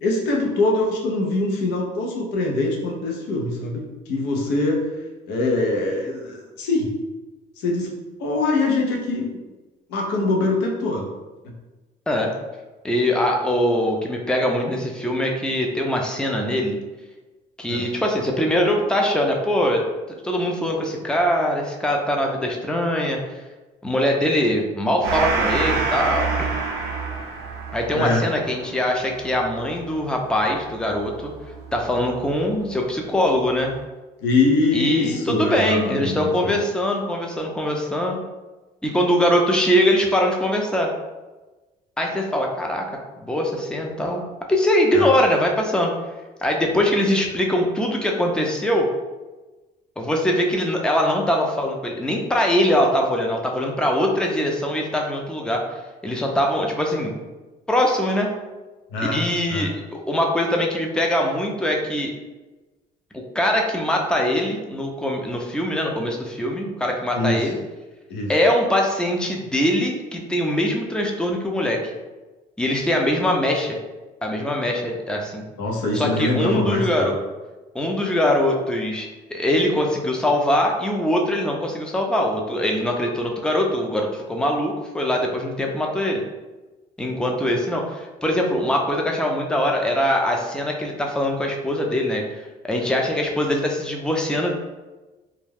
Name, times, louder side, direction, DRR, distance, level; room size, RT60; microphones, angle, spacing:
voice 1, 0.0-4.9 5.3-6.9 7.6-7.9 8.2-9.4 9.9-11.1 11.4-11.5 17.7-17.9 27.9-28.2 34.2-36.6 44.9-45.1 58.9-59.7 67.1-67.5 68.1-68.4 75.6-77.1, left 2 dB, 85° left, 0 dB, 0.7 m, -23 dB
voice 2, 12.8-16.8 17.6-19.8 20.2-23.2 23.8-26.5 27.7-31.3 31.7-33.7 34.7-38.2 38.8-40.9 42.0-42.8 43.2-44.2 44.5-45.9 46.4-48.9 50.0-55.6 56.0-57.1 57.7-58.3 59.1-62.1 63.1-67.6 68.3-71.9 72.6-73.8 74.2-75.4 75.9-77.1 77.7-86.2 87.0-94.5, left 1 dB, 5° left, 0 dB, 0.4 m, -22 dB
Gong, 25.0-32.0, right 4 dB, 80° right, 0.6 m, -27 dB
2.3 x 2.1 x 3.3 m, 1.2 s
cardioid pair, 110°, 17 cm